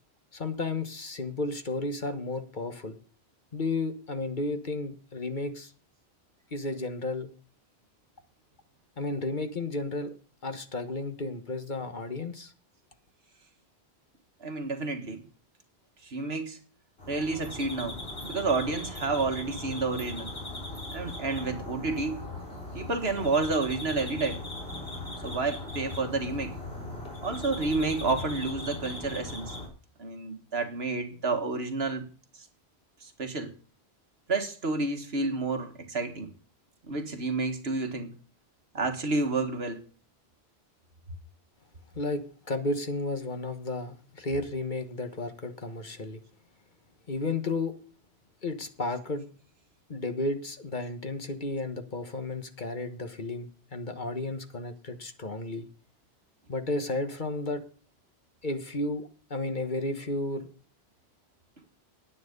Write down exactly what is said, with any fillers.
Sometimes simple stories are more powerful. Do you, I mean, do you think remakes is a general, I mean, remake in general are struggling to impress the audience? I mean, definitely. Remakes rarely succeed now because audience have already seen the original. And, and with O T T, people can watch the original anytime. So why pay for the remake? Also, remake often lose the culture essence. I mean, that made the original s- special. Fresh stories feel more exciting. Which remakes do you think actually worked well? Like Kabir Singh was one of the rare remake that worked commercially. Even though it sparked debates, the intensity and the performance carried the film and the audience connected strongly. But aside from that, a few, I mean, a very few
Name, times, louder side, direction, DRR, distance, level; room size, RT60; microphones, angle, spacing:
voice 1, 0.3-3.0 3.5-5.7 6.5-7.3 9.0-10.1 10.4-12.5 41.9-46.2 47.1-47.7 48.4-49.3 49.9-55.7 56.5-57.6 58.4-60.5, left 2 dB, 45° left, 8 dB, 1.5 m, -33 dB
voice 2, 14.4-15.2 16.0-16.6 17.1-20.3 20.9-22.2 22.7-24.4 25.2-26.6 27.2-29.5 30.0-32.1 33.0-33.5 34.3-36.3 36.9-38.1 38.7-39.8, right 3 dB, 70° right, 6 dB, 1.9 m, -30 dB
sound 1, 17.0-29.7, left 2 dB, 70° left, 4.1 m, -39 dB
10.0 x 9.6 x 5.3 m, 0.39 s
omnidirectional pair, 1.1 m